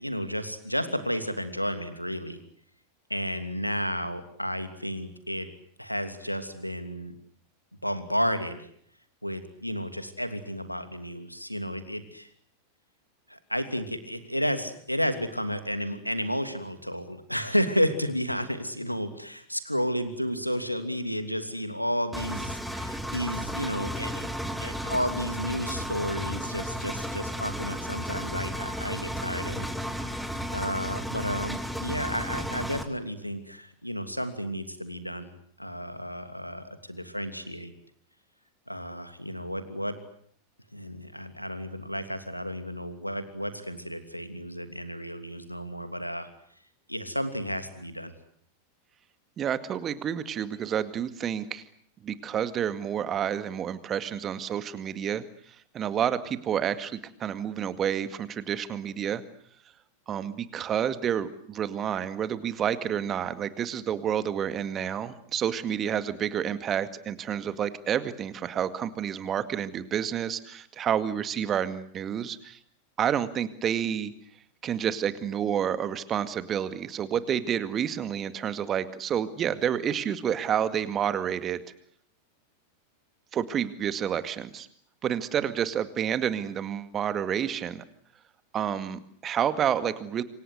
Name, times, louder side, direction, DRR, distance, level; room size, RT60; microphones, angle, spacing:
voice 1, 0.0-2.4 3.1-5.5 5.8-7.1 7.8-8.7 9.2-12.3 13.3-24.3 24.6-29.7 30.0-35.3 35.6-37.7 38.7-40.0 40.7-46.3 46.9-48.1, equal, 90° left, 10 dB, 2.9 m, -32 dB
Engine, 22.1-32.8, equal, ahead, 2.6 m, -33 dB
voice 2, 49.4-51.6 52.0-59.2 60.1-72.6 73.0-74.1 74.6-81.6 83.3-84.7 85.0-87.8 88.5-90.2, right 9 dB, 25° right, 12 dB, 2.1 m, -29 dB
27.5 x 25.0 x 8.1 m, 0.64 s
figure-of-eight pair, 90°, 0 cm